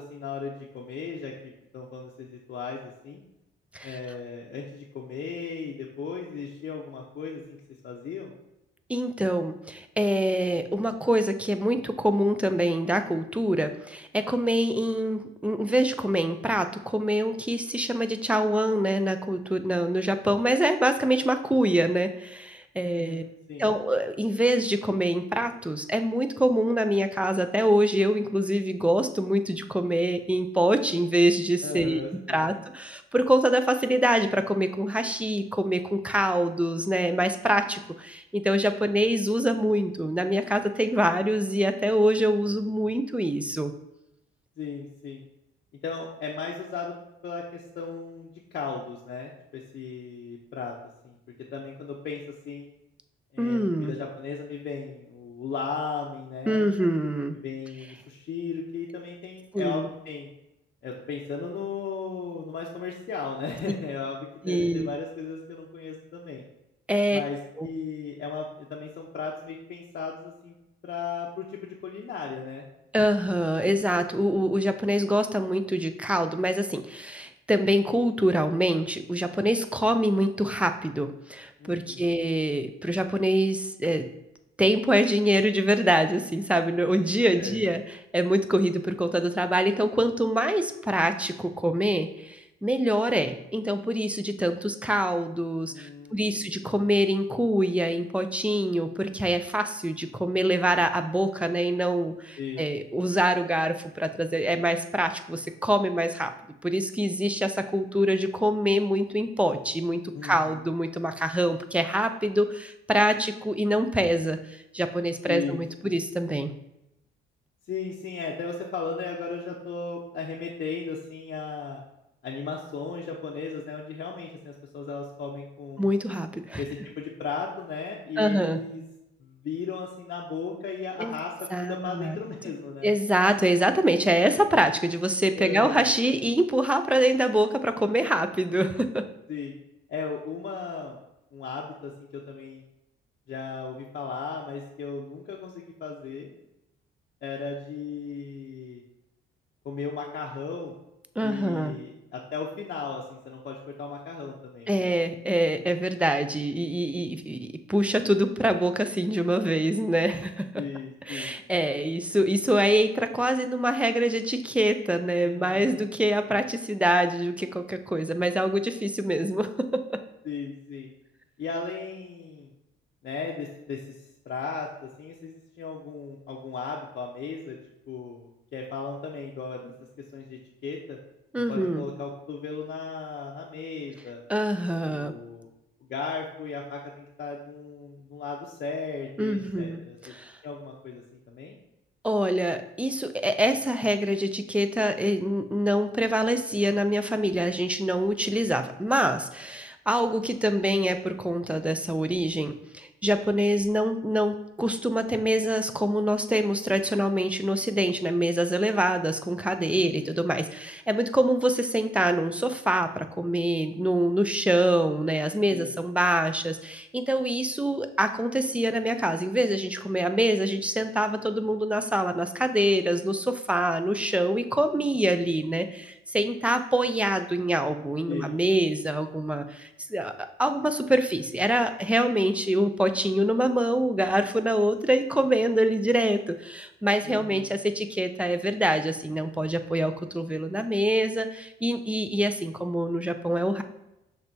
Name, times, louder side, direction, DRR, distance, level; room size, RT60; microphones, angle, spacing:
voice 1, 0.0-3.2 3.8-7.6 7.8-8.3 22.8-23.7 31.6-32.5 44.6-45.2 45.8-47.0 47.2-50.7 51.0-51.2 51.5-52.7 53.3-56.7 57.4-60.3 60.8-66.4 67.1-67.4 67.6-70.5 70.8-72.7 81.6-82.1 87.4-87.5 95.7-96.7 102.4-102.6 110.1-110.6 115.3-116.0 117.7-121.8 122.2-125.9 126.6-128.8 129.2-132.9 135.3-135.9 139.3-139.6 139.9-141.0 141.3-142.6 143.3-146.3 147.2-148.8 149.6-150.7 151.2-154.9 160.6-161.4 165.2-165.8 170.2-170.9 171.4-172.5 173.0-177.6 177.9-179.7 180.1-181.0 181.5-184.2 184.8-185.5 185.9-190.1 190.4-191.6 209.7-210.2 215.5-215.8 228.1-228.4 237.0-237.6, left 5 dB, 55° left, -2 dB, 0.6 m, -36 dB
voice 2, 8.9-23.2 23.6-32.0 32.3-43.7 53.4-53.9 56.5-57.4 59.5-59.9 64.4-64.9 66.9-67.2 67.6-67.7 72.9-84.0 84.6-87.8 88.1-106.3 106.6-116.5 125.8-126.6 128.2-128.6 131.0-131.1 131.5-132.2 132.8-139.0 151.2-151.7 154.7-160.5 161.1-170.0 181.3-181.9 184.3-185.1 189.2-189.8 190.1-190.3 192.0-230.1 230.4-243.6, equal, 5° right, 8 dB, 0.3 m, -25 dB
5.9 x 3.3 x 2.6 m, 0.87 s
cardioid pair, 90°, 20 cm